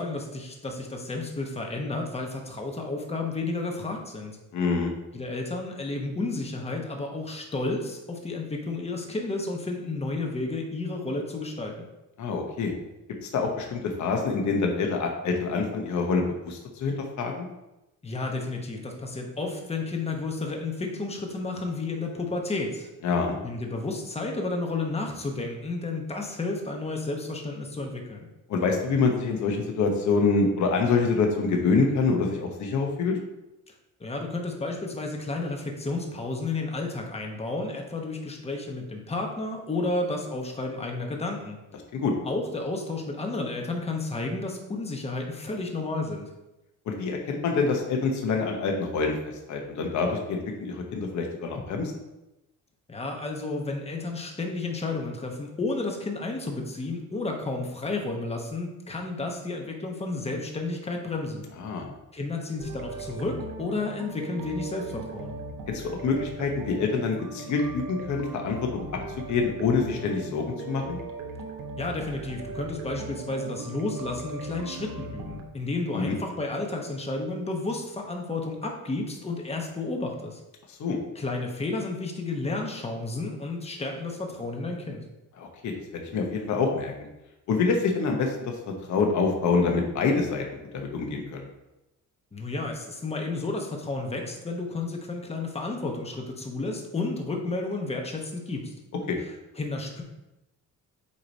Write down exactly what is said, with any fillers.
dass dich dass sich das Selbstbild verändert, weil vertraute Aufgaben weniger gefragt sind. Mhm. Viele Eltern erleben Unsicherheit, aber auch Stolz auf die Entwicklung ihres Kindes und finden neue Wege, ihre Rolle zu gestalten. Ah, okay. Gibt es da auch bestimmte Phasen, in denen dann Elter Eltern anfangen, ihre Rolle bewusster zu hinterfragen? Ja, definitiv. Das passiert oft, wenn Kinder größere Entwicklungsschritte machen, wie in der Pubertät. Ja. Nimm dir bewusst Zeit, über deine Rolle nachzudenken, denn das hilft, ein neues Selbstverständnis zu entwickeln. Und weißt du, wie man sich in solchen Situationen oder an solche Situationen gewöhnen kann oder sich auch sicherer fühlt? Ja, du könntest beispielsweise kleine Reflexionspausen in den Alltag einbauen, etwa durch Gespräche mit dem Partner oder das Aufschreiben eigener Gedanken. Das klingt gut. Auch der Austausch mit anderen Eltern kann zeigen, dass Unsicherheiten völlig normal sind. Und wie erkennt man denn, dass Eltern zu lange an alten Rollen festhalten und dann dadurch die Entwicklung ihrer Kinder vielleicht sogar noch bremsen? Ja, also wenn Eltern ständig Entscheidungen treffen, ohne das Kind einzubeziehen oder kaum Freiräume lassen, kann das die Entwicklung von Selbstständigkeit bremsen. Ah. Kinder ziehen sich dann auch zurück oder entwickeln wenig Selbstvertrauen. Kennst du auch Möglichkeiten, wie Eltern dann gezielt üben können, Verantwortung abzugehen, ohne sich ständig Sorgen zu machen? Ja, definitiv. Du könntest beispielsweise das Loslassen in kleinen Schritten üben, indem du Mhm. einfach bei Alltagsentscheidungen bewusst Verantwortung abgibst und erst beobachtest. Ach so. Kleine Fehler sind wichtige Lernchancen und stärken das Vertrauen in dein Kind. Ah, okay, das werde ich mir auf jeden Fall auch merken. Und wie lässt sich denn am besten das Vertrauen aufbauen, damit beide Seiten gut damit umgehen können? Nun ja, es ist nun mal eben so, dass Vertrauen wächst, wenn du konsequent kleine Verantwortungsschritte zulässt und Rückmeldungen wertschätzend gibst. Okay. Kinder spüren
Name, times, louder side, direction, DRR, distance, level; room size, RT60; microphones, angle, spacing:
voice 1, 0.0-4.4 5.1-11.9 18.0-22.9 23.4-28.3 33.7-33.8 34.0-41.6 42.2-46.3 52.9-61.5 62.1-65.3 71.8-80.4 81.1-85.0 92.3-98.7 99.6-100.0, left 3 dB, 20° left, 1 dB, 1.1 m, -32 dB
voice 2, 4.5-4.9 12.2-12.7 13.2-17.5 23.0-23.4 28.5-33.1 41.9-42.1 46.9-49.1 49.5-51.9 61.6-61.9 65.7-69.0 69.3-71.0 75.9-76.2 80.7-81.0 85.4-87.1 87.5-88.5 88.9-90.4 90.7-91.5 99.1-99.2, left 4 dB, 60° left, 2 dB, 1.2 m, -26 dB
sound 1, 62.6-75.4, right 3 dB, 85° right, 1.0 m, -39 dB
8.5 x 3.1 x 4.1 m, 0.97 s
cardioid pair, 125°, 33 cm